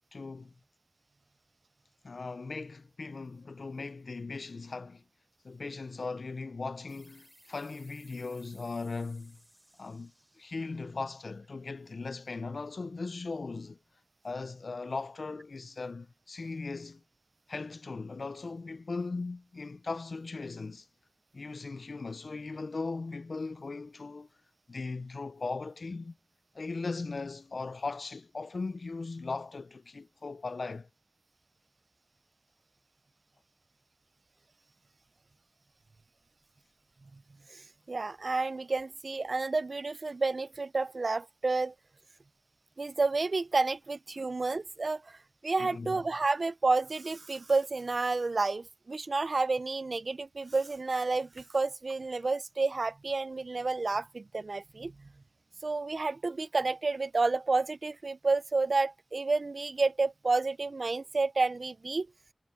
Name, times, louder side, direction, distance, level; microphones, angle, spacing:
voice 1, 0.1-0.5 2.0-5.0 5.4-9.4 9.8-13.8 14.2-17.0 17.5-20.9 21.3-24.3 24.7-26.2 26.5-30.9 45.6-46.0, left 3 dB, 80° left, 0.4 m, -38 dB
sound 1, 6.9-12.2, equal, 5° right, 4.8 m, -62 dB
voice 2, 37.5-41.7 42.8-55.1 55.6-62.1, right 3 dB, 70° right, 0.4 m, -30 dB
wide cardioid pair, 50°, 0 cm